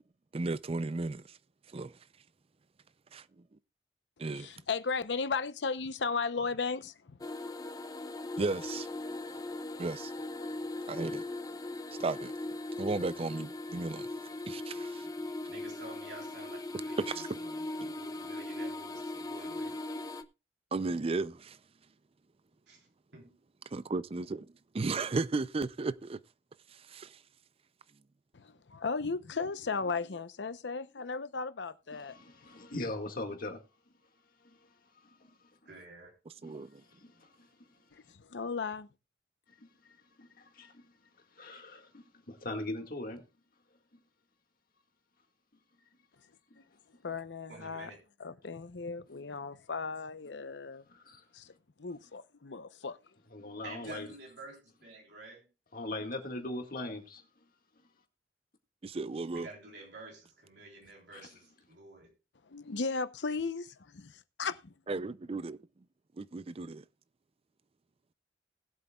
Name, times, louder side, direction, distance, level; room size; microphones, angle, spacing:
voice 1, 0.3-1.4 1.7-1.9 3.1-3.2 4.2-4.5 8.4-8.9 9.8-10.1 10.9-11.2 12.0-12.3 12.8-14.1 14.5-15.1 17.0-17.4 20.7-21.6 23.7-24.5 24.7-26.2 26.7-27.2 36.4-36.8 58.8-59.5 64.9-65.6 66.2-66.8, right 3 dB, 35° right, 0.5 m, -34 dB
voice 2, 4.3-7.2 28.3-32.2 37.9-38.9 46.6-46.7 47.0-47.9 48.2-50.8 51.3-51.5 51.8-53.0 62.5-64.7, left 4 dB, 90° left, 0.8 m, -36 dB
sound 1, 7.2-20.2, left 2 dB, 20° left, 0.7 m, -39 dB
voice 3, 15.5-19.8 22.7-23.3 35.7-36.1 47.5-48.0 53.6-55.5 59.3-62.1, right 2 dB, 80° right, 3.6 m, -50 dB
voice 4, 31.9-33.6 34.4-34.7 35.0-35.5 36.5-37.7 39.5-40.9 41.4-43.2 50.9-51.2 53.3-54.1 55.7-57.2 61.1-61.3, left 2 dB, 55° left, 1.9 m, -41 dB
19.5 x 8.0 x 2.3 m
head